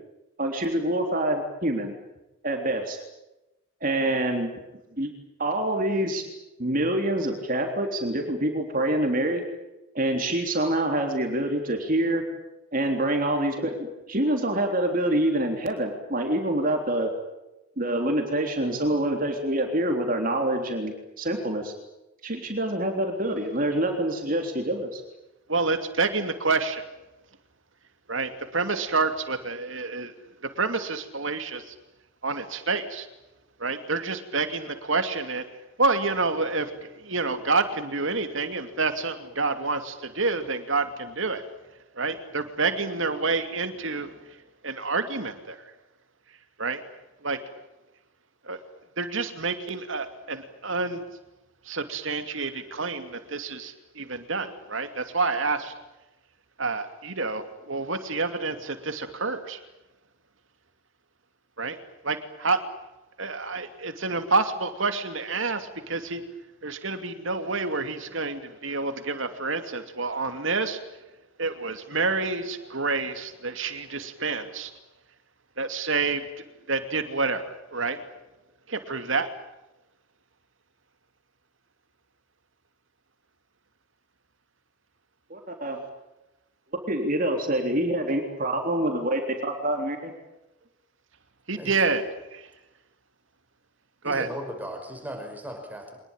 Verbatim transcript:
Uh, she was a glorified human at best. And all of these millions of Catholics and different people praying to Mary, and she somehow has the ability to hear and bring all these. Humans don't have that ability even in heaven, like even without the the limitations, some of the limitations we have here with our knowledge and sinfulness. She, she doesn't have that ability, and there's nothing to suggest she does. Well, it's begging the question, right? The premise starts with, a, a, the premise is fallacious on its face, right? They're just begging the question that, well, you know, if, you know, God can do anything, if that's something God wants to do, then God can do it, right? They're begging their way into an argument there, right? Like, uh, they're just making a, an unsubstantiated claim that this is even done, right? That's why I asked uh, Ido, well, what's the evidence that this occurs, right? Like, how? Uh, I, it's an impossible question to ask because he, there's going to be no way where he's going to be able to give a, for instance, well, on this, it was Mary's grace that she dispensed that saved, that did whatever, right? Can't prove that. What, uh, what did Ido say? Did he have any problem with the way they talk about Mary? He did. Go ahead. He's an Orthodox. He's not a, he's not a Catholic.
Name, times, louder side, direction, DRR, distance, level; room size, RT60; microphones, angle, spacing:
voice 1, 0.4-1.9 2.4-3.0 3.8-4.5 5.0-5.1 5.4-6.2 6.6-9.4 9.9-12.2 12.7-17.1 17.8-21.7 22.2-25.0 85.3-85.8 86.9-90.1, right 1 dB, 40° right, 3 dB, 3.6 m, -26 dB
voice 2, 25.5-26.8 28.1-30.1 30.4-31.7 32.2-33.1 33.6-41.5 41.9-44.4 44.6-45.7 46.6-46.8 47.2-47.4 48.4-48.6 49.0-51.0 51.6-55.7 56.6-59.6 61.6-61.8 62.0-62.6 63.2-66.3 66.6-70.8 71.4-74.7 75.6-78.0 78.7-79.3 91.5-92.0 92.4-92.5 94.0-94.3, right 3 dB, 65° right, 8 dB, 2.8 m, -28 dB
voice 3, 91.5-91.9 94.0-96.0, equal, 10° right, 4 dB, 5.5 m, -37 dB
25.0 x 20.5 x 9.0 m, 0.96 s
head